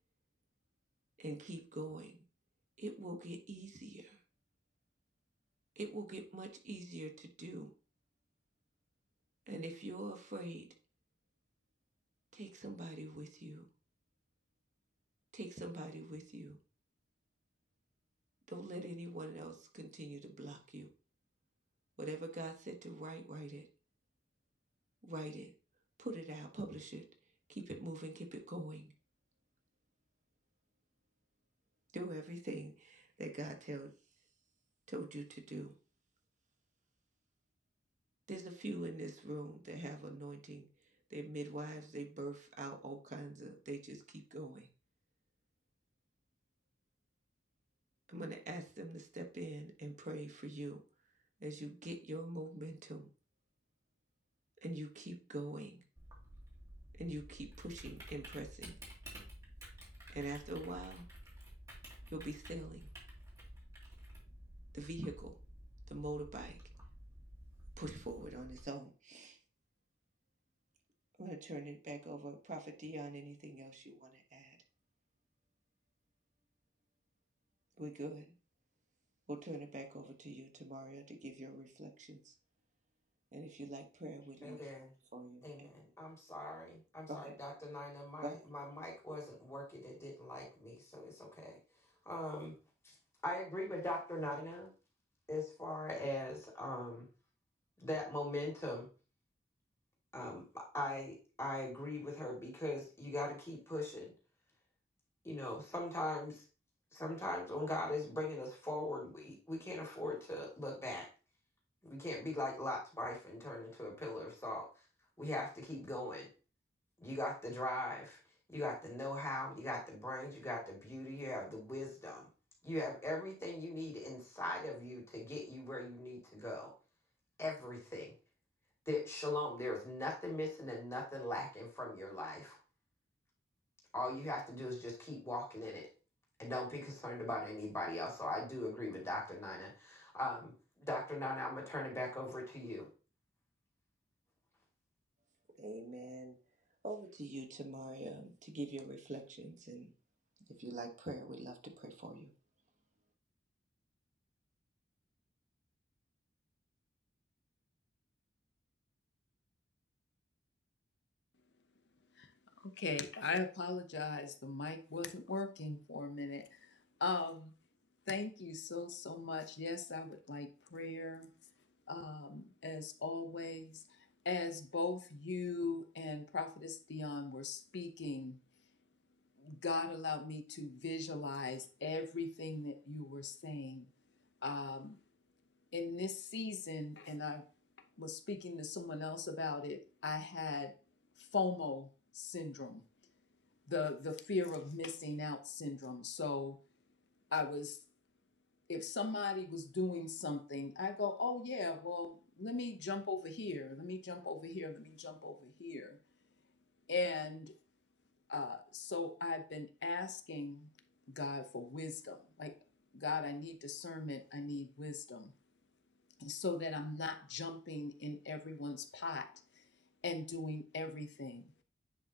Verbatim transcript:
and keep going, it will get easier. It will get much easier to do. And if you're afraid, take somebody with you. Take somebody with you. Don't let anyone else continue to block you. Whatever God said to write, write it. Write it. Put it out. Publish it. Keep it moving. Keep it going. Do everything that God tell, told you to do. There's a few in this room that have anointing. They're midwives. They birth out all kinds of, they just keep going. I'm going to ask them to step in and pray for you as you get your momentum and you keep going and you keep pushing and pressing. And after a while, you'll be sailing. The vehicle, the motorbike, push forward on its own. I'm going to turn it back over. Prophet Dion, anything else you want to add? We're good. We'll turn it back over to you, Tamaria, to give your reflections. And if you like prayer, we'd love for you. Amen. I'm sorry. I'm Go sorry, ahead. Doctor Nina. My, my mic wasn't working. It didn't like me, so it's okay. Um, I agree with Doctor Nina as far as um, that momentum. Um, I I agree with her because you got to keep pushing. You know, sometimes sometimes when God is bringing us forward, we, we can't afford to look back. We can't be like Lot's wife and turn into a pillar of salt. We have to keep going. You got the drive. You got the know-how. You got the brains. You got the beauty. You have the wisdom. You have everything you need inside of you to get you where you need to go. Everything. That shalom, there's nothing missing and nothing lacking from your life. All you have to do is just keep walking in it and don't be concerned about anybody else. So I do agree with Doctor Nina. Um, Doctor Nina, I'm going to turn it back over to you. Amen. Over to you, Tamaria, to give your reflections. And if you like prayer, we'd love to pray for you. Okay, I apologize. The mic wasn't working for a minute. Um, thank you so, so much. Yes, I would like prayer, um, as always. As both you and Prophetess Dion were speaking, God allowed me to visualize everything that you were saying. Um, in this season, and I was speaking to someone else about it, I had FOMO syndrome, the the fear of missing out syndrome. So I was, if somebody was doing something, I go, oh yeah, well, let me jump over here, let me jump over here, let me jump over here. And uh, so I've been asking God for wisdom. Like, God, I need discernment, I need wisdom, so that I'm not jumping in everyone's pot and doing everything.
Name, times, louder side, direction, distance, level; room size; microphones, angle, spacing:
voice 1, 1.2-2.2 2.8-4.2 5.8-7.7 9.5-10.7 12.3-13.6 15.3-16.6 18.5-20.9 22.0-23.7 25.0-25.5 26.0-27.0 27.5-28.9 31.9-33.9 34.9-35.7 38.3-40.7 41.1-44.7 48.1-50.8 51.4-53.1 54.6-55.8 57.0-58.7 60.1-61.1 62.1-62.9 64.7-65.3 65.9-66.6 67.8-69.4 71.2-74.6 77.8-78.3 79.3-82.3 83.3-84.6 85.1-85.7 87.1-87.4 88.2-88.5 145.6-146.4 146.8-149.9 150.6-152.3, right 1 dB, 45° right, 1.2 m, -45 dB
Typing, 56.0-68.6, equal, 20° right, 2.5 m, -53 dB
voice 2, 84.4-84.9 85.4-91.6 92.1-92.5 92.8-92.9 93.2-94.7 95.3-97.1 97.8-98.9 100.1-104.1 105.2-106.4 106.9-111.1 111.8-114.6 115.2-116.3 117.0-118.2 118.5-122.3 122.6-126.7 127.4-128.1 128.9-132.6 133.9-135.8 136.4-142.9, left 1 dB, 15° left, 2.5 m, -41 dB
voice 3, 162.8-166.6 167.0-167.5 168.1-171.3 171.9-173.8 174.2-178.4 179.4-183.9 184.4-185.0 185.7-187.4 188.0-190.7 191.2-191.9 192.1-192.8 193.7-196.6 197.3-197.8 198.7-206.0 206.9-207.5 208.3-210.7 211.1-212.5 212.9-215.3 216.2-219.3 220.0-221.4, left 3 dB, 85° left, 0.9 m, -39 dB
9.8 x 5.0 x 2.9 m
head